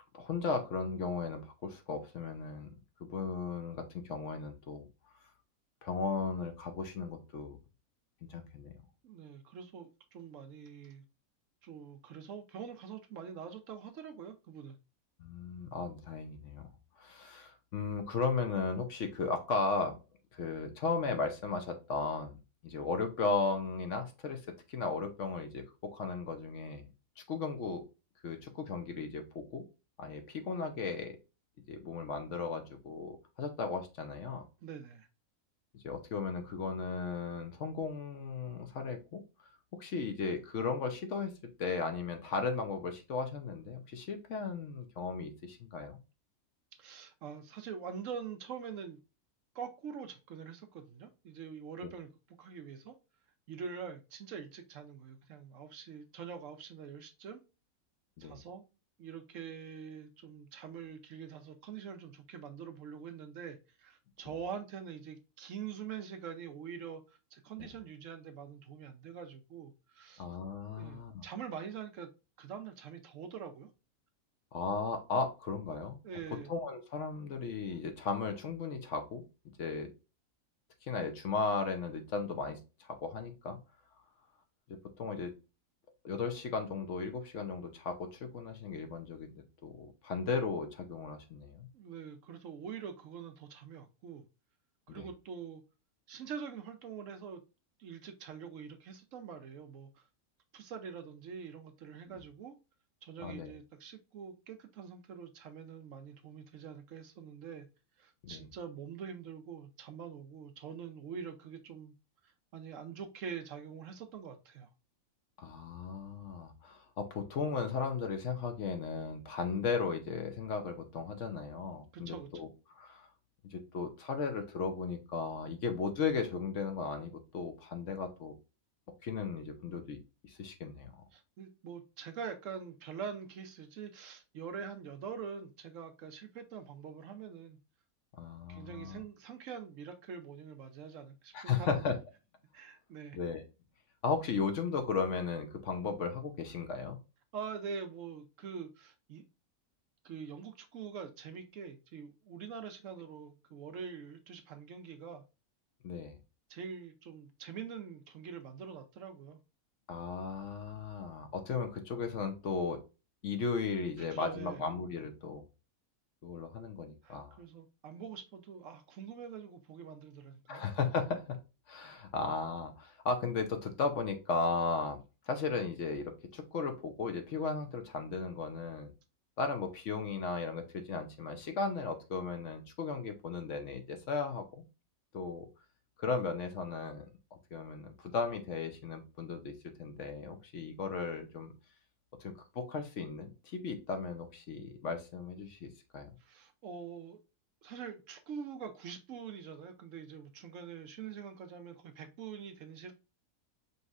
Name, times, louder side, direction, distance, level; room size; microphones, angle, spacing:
voice 1, 0.1-2.7 3.0-4.9 5.8-7.6 8.3-8.7 15.2-16.7 17.0-20.0 20.3-22.4 22.6-24.4 24.7-26.9 27.2-27.8 28.2-29.6 30.0-31.1 31.7-34.4 35.8-39.2 39.7-41.3 41.6-46.0 58.2-58.4 67.6-67.7 70.2-71.2 74.5-76.0 76.5-79.2 79.6-79.9 80.9-83.6 84.7-85.3 86.0-91.7 94.9-95.1 103.2-103.5 108.2-108.4 115.4-122.5 122.8-123.1 123.5-128.3 129.0-130.0 130.2-130.9 138.2-139.0 141.3-141.9 143.1-143.4 144.0-147.0 155.8-156.2 159.9-162.8 163.2-165.4 166.2-167.4 170.5-171.4 171.7-175.0 175.3-178.9 179.4-184.6 185.1-185.5 186.0-187.1 187.5-189.5 189.8-191.5 192.2-196.1, left 4 dB, 60° left, 0.9 m, -36 dB
voice 2, 9.0-11.0 11.6-14.8 34.6-35.1 46.8-49.0 49.5-52.9 53.5-57.4 58.2-58.6 59.0-70.2 70.8-72.1 72.4-73.7 76.0-76.5 91.7-94.2 94.9-95.6 96.1-97.4 97.8-100.0 100.5-102.5 103.0-107.7 108.0-111.9 112.2-114.7 121.9-122.3 131.1-137.6 138.5-141.7 142.5-143.2 147.3-149.2 150.0-155.2 156.5-159.4 164.1-164.6 167.0-170.6 196.2-197.2 197.6-202.9, right 7 dB, 65° right, 0.9 m, -45 dB
5.2 x 3.2 x 2.4 m
omnidirectional pair, 1.5 m